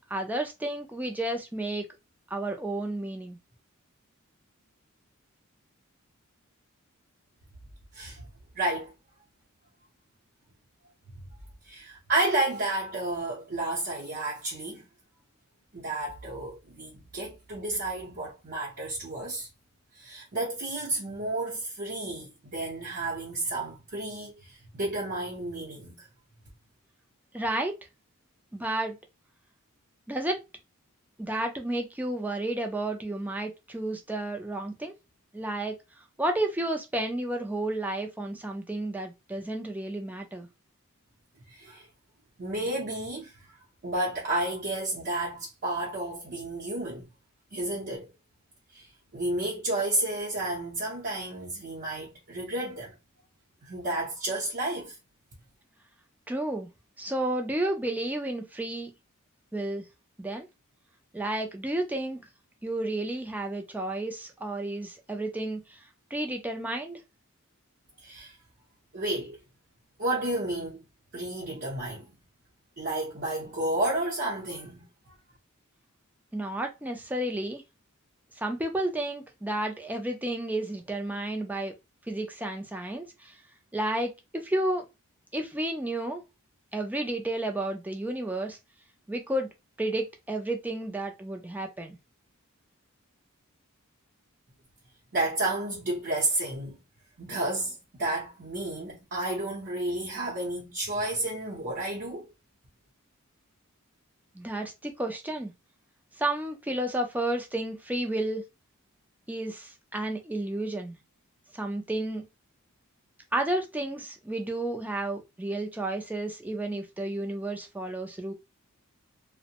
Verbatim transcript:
Others think we just make our own meaning. Right. I like that uh, last idea actually, that uh, we get to decide what matters to us. That feels more free than having some predetermined meaning. Right? But does it that make you worried about you might choose the wrong thing? Like, what if you spend your whole life on something that doesn't really matter? Maybe, but I guess that's part of being human, isn't it? We make choices and sometimes we might regret them. That's just life. True. So, do you believe in free will then? Like, do you think you really have a choice or is everything predetermined? Wait, what do you mean predetermined? Like by God or something? Not necessarily. Some people think that everything is determined by physics and science. Like if you if we knew every detail about the universe, we could predict everything that would happen. That sounds depressing. Does that mean I don't really have any choice in what I do? That's the question. Some philosophers think free will is an illusion. Something other things we do have real choices even if the universe follows rules.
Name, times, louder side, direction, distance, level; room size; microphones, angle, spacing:
voice 1, 0.1-1.9 2.3-3.4 27.3-27.8 28.5-29.0 30.1-30.4 31.2-34.9 35.3-35.8 36.2-40.5 56.3-56.7 57.0-58.9 59.5-59.9 60.2-60.5 61.1-62.2 62.6-65.8 66.1-67.0 76.3-77.6 78.4-81.7 82.1-83.4 83.7-84.9 85.3-86.2 86.7-88.6 89.1-89.5 89.8-92.0 104.3-105.5 106.2-108.4 109.3-111.0 111.5-112.2 113.3-118.3, right 1 dB, 10° right, 0.4 m, -31 dB
voice 2, 7.9-8.2 8.5-8.9 11.6-14.8 15.7-19.5 20.0-26.1 41.5-41.9 42.4-43.3 43.8-47.1 47.5-48.1 48.7-48.9 49.1-52.9 53.6-54.9 68.0-68.3 68.9-69.4 70.0-70.8 71.1-72.0 72.8-74.8 95.1-96.8 97.2-102.3, right 2 dB, 50° right, 0.7 m, -31 dB
2.5 x 2.1 x 2.8 m
head